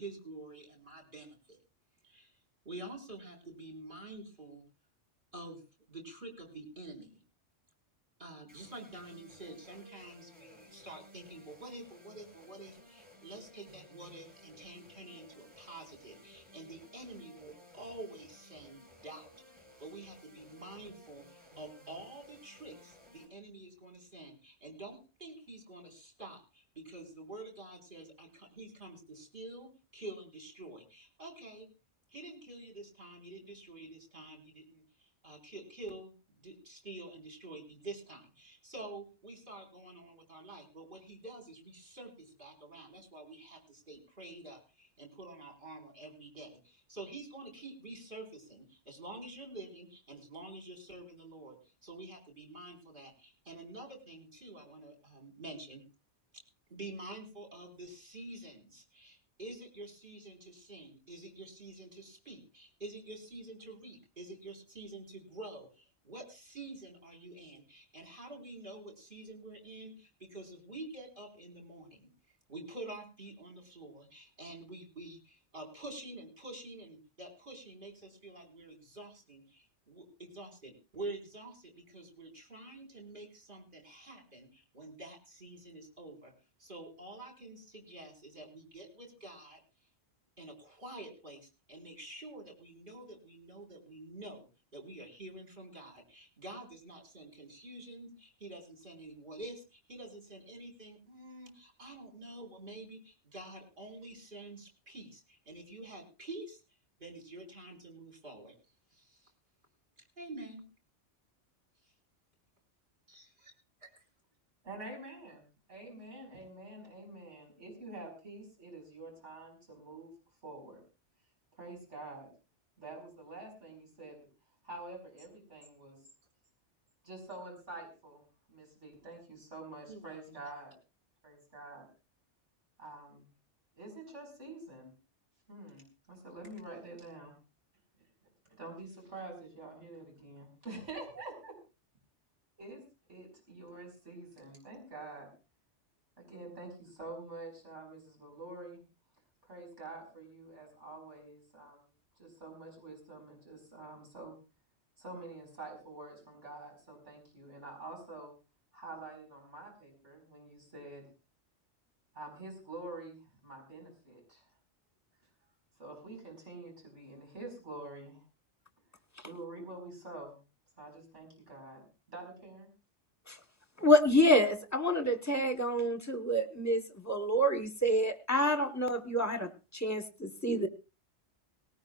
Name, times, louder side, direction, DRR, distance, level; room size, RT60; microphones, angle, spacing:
voice 1, 0.0-1.6 2.0-2.4 2.6-4.6 5.3-5.6 5.9-7.2 8.2-19.3 19.8-31.7 32.1-55.8 56.3-56.4 56.7-72.1 72.5-86.3 86.6-89.6 90.4-106.6 107.0-108.5 108.9-109.3 110.0-110.6 113.1-113.5 113.8-114.0 129.9-130.4, right 2 dB, 45° right, 3 dB, 4.9 m, -48 dB
sound 1, 8.5-23.3, equal, 25° right, 5.9 m, -58 dB
voice 2, 114.6-120.1 120.4-120.8 121.6-122.3 122.8-124.3 124.6-126.0 127.0-130.8 131.2-131.9 132.8-133.2 133.8-134.9 135.5-137.4 138.5-141.6 142.6-142.8 143.1-145.3 146.2-148.8 149.4-151.9 152.2-154.4 155.0-158.3 158.7-161.1 162.1-163.2 163.4-164.4 165.8-168.2 169.2-170.4 170.8-172.7, right 2 dB, 80° right, 2 dB, 5.5 m, -47 dB
voice 3, 173.8-180.7, equal, 15° left, 6 dB, 1.1 m, -28 dB
19.5 x 18.0 x 2.4 m, 0.32 s
omnidirectional pair, 1.2 m